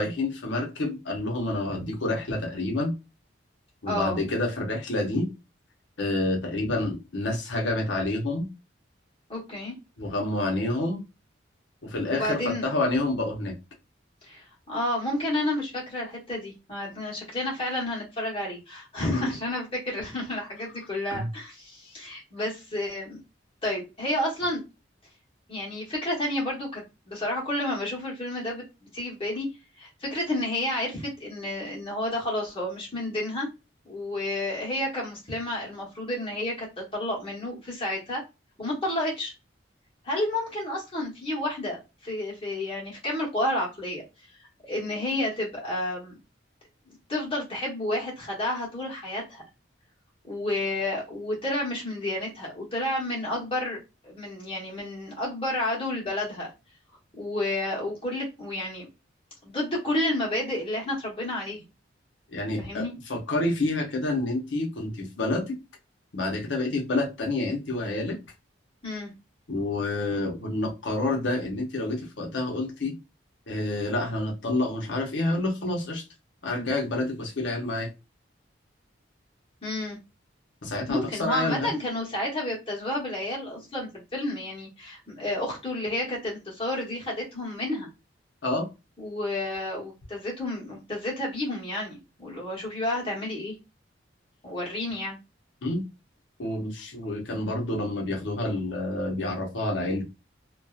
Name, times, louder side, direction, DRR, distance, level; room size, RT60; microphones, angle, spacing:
voice 1, 0.0-2.9 3.8-5.3 6.0-8.5 10.0-11.0 11.8-13.5 19.0-19.3 21.1-21.3 62.3-65.5 66.1-68.2 69.5-73.0 73.5-76.0 76.4-77.9 80.6-81.7 88.4-88.7 95.6-95.8 96.4-100.0, left 2 dB, 75° left, 1 dB, 0.8 m, -28 dB
voice 2, 3.9-4.3 9.3-9.7 12.1-12.7 14.2-23.2 23.6-24.6 25.5-28.6 28.9-29.5 29.8-33.5 33.8-38.2 38.6-39.3 40.0-44.0 44.6-46.2 46.9-49.4 50.2-53.8 54.0-56.5 57.1-58.9 59.4-61.6 62.6-62.9 68.8-69.1 79.6-80.0 80.9-87.9 89.0-93.5 94.4-95.2, left 1 dB, 30° left, -4 dB, 1.1 m, -30 dB
2.6 x 2.3 x 2.3 m, 0.27 s
head